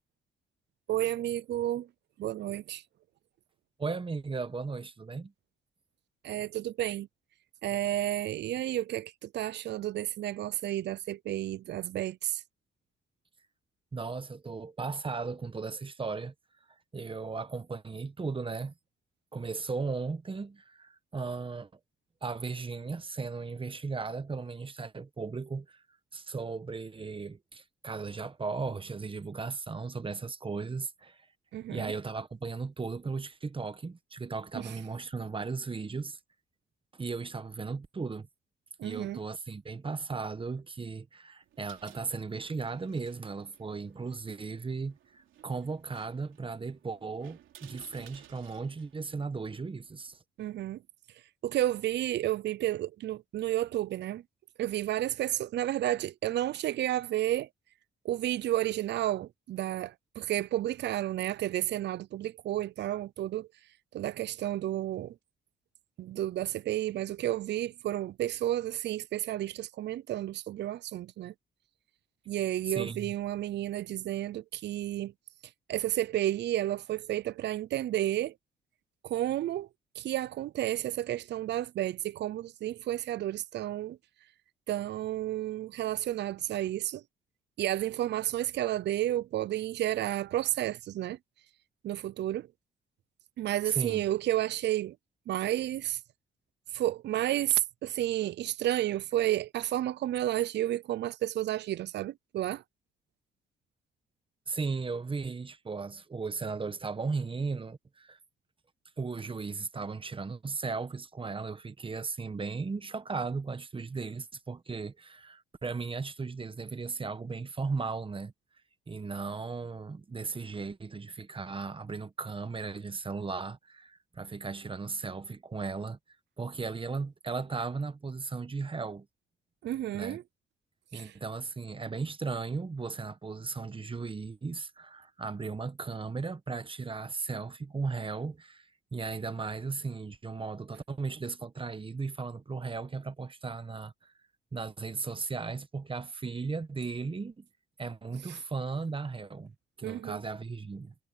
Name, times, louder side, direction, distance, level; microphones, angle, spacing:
voice 1, 0.9-1.9 2.2-2.8 6.2-7.1 7.6-12.4 31.5-31.9 34.6-34.7 38.8-39.2 50.4-50.8 51.4-54.2 54.6-57.5 58.0-63.5 63.9-65.2 66.0-71.3 72.3-75.1 75.7-78.3 79.0-79.7 80.0-84.0 84.7-87.0 87.6-91.2 91.8-92.5 93.4-95.0 95.3-96.0 96.7-102.6 129.6-130.2 130.9-131.1 148.3-148.4 149.8-150.2, right 13 dB, 60° right, 0.5 m, -31 dB
voice 2, 3.8-5.3 13.9-16.3 16.9-18.7 19.3-21.7 22.2-25.8 26.1-31.3 31.7-36.2 36.9-38.3 38.8-50.2 72.7-73.1 93.7-94.0 104.5-108.2 109.0-118.3 118.9-126.0 126.4-129.1 129.9-130.2 130.9-144.1 144.5-147.5 147.8-149.5 149.8-150.9, right 4 dB, 25° right, 1.2 m, -36 dB
sound 1, 41.4-50.2, right 11 dB, 80° right, 3.6 m, -58 dB
cardioid pair, 90°, 20 cm